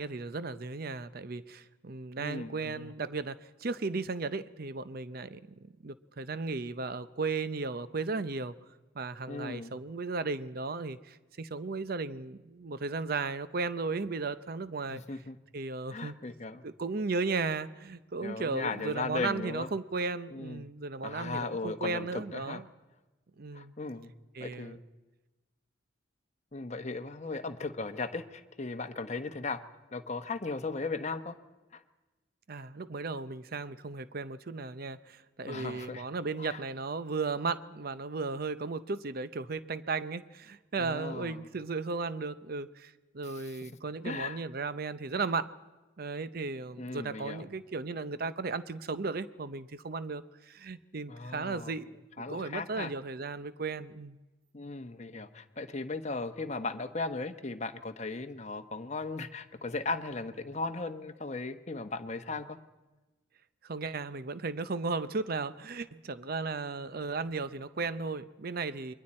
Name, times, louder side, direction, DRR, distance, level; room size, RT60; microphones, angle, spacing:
voice 1, 0.0-8.5 8.9-15.0 15.5-16.2 16.6-22.6 23.4-23.7 24.3-24.8 32.5-45.5 46.0-52.0 52.3-54.2 63.6-68.9, right 4 dB, 50° right, 14 dB, 0.6 m, -35 dB
voice 2, 2.2-2.9 9.3-9.8 14.9-15.4 15.9-16.6 18.2-19.7 20.3-20.7 21.0-22.6 23.5-24.1 24.4-24.8 26.5-29.6 29.9-31.3 31.7-31.8 35.5-36.1 36.4-36.6 40.8-41.5 43.2-43.7 44.0-44.4 46.8-47.5 51.1-51.7 52.2-52.9 54.5-62.6, left 3 dB, 35° left, 7 dB, 1.0 m, -37 dB
28.5 x 22.5 x 4.3 m, 1.1 s
head